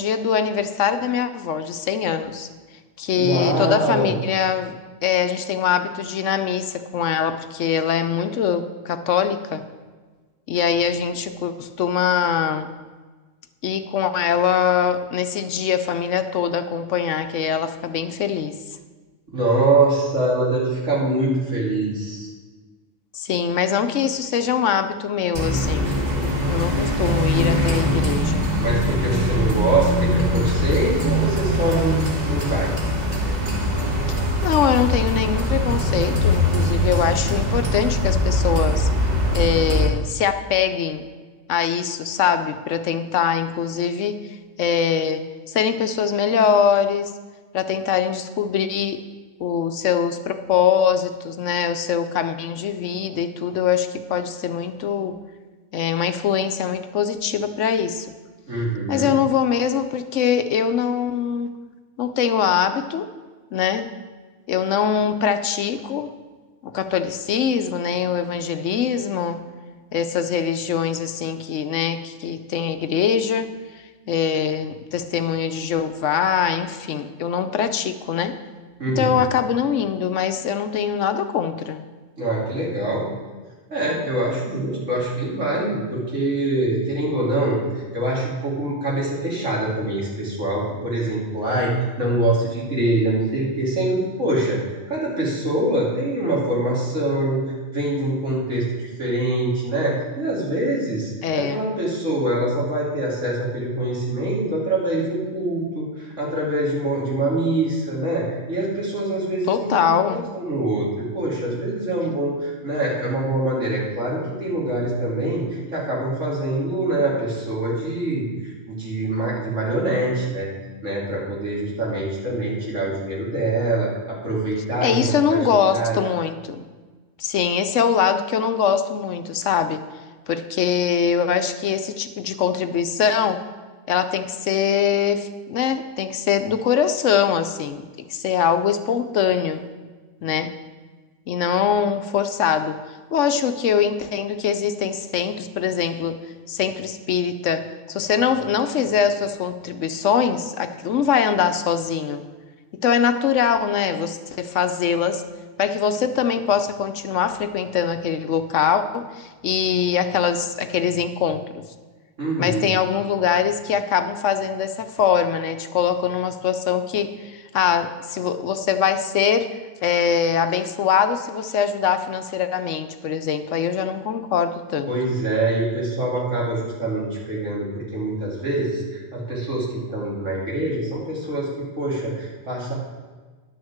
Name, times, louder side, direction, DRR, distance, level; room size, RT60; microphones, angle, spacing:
voice 1, 0.0-2.5 3.0-9.6 10.5-12.7 13.6-18.5 23.1-26.0 26.4-28.5 34.4-38.9 39.3-41.1 41.5-44.2 44.6-45.2 45.5-47.1 47.5-49.0 49.4-55.2 55.7-58.1 58.9-61.5 62.0-63.1 63.5-63.9 64.5-66.1 66.6-69.4 69.9-73.5 74.1-78.3 79.0-81.8 101.2-101.6 109.5-110.2 124.8-126.7 127.2-129.8 130.3-133.4 133.9-139.6 140.2-140.5 141.3-142.8 143.1-146.2 146.5-152.2 152.8-155.2 155.6-161.6 162.4-169.5 169.8-174.9, left 8 dB, 70° left, 9 dB, 0.9 m, -22 dB
voice 2, 3.2-4.2 19.3-22.3 28.6-32.7 58.4-59.1 78.8-79.2 82.2-83.1 83.7-94.6 94.9-97.4 97.7-120.5 120.8-125.4 125.7-126.0 162.2-162.7 174.9-182.7, right 2 dB, 70° right, -5 dB, 3.2 m, -24 dB
sound 1, 25.3-39.9, left 1 dB, 35° right, 1.5 m, -22 dB
10.5 x 6.3 x 7.2 m, 1.4 s
omnidirectional pair, 1.3 m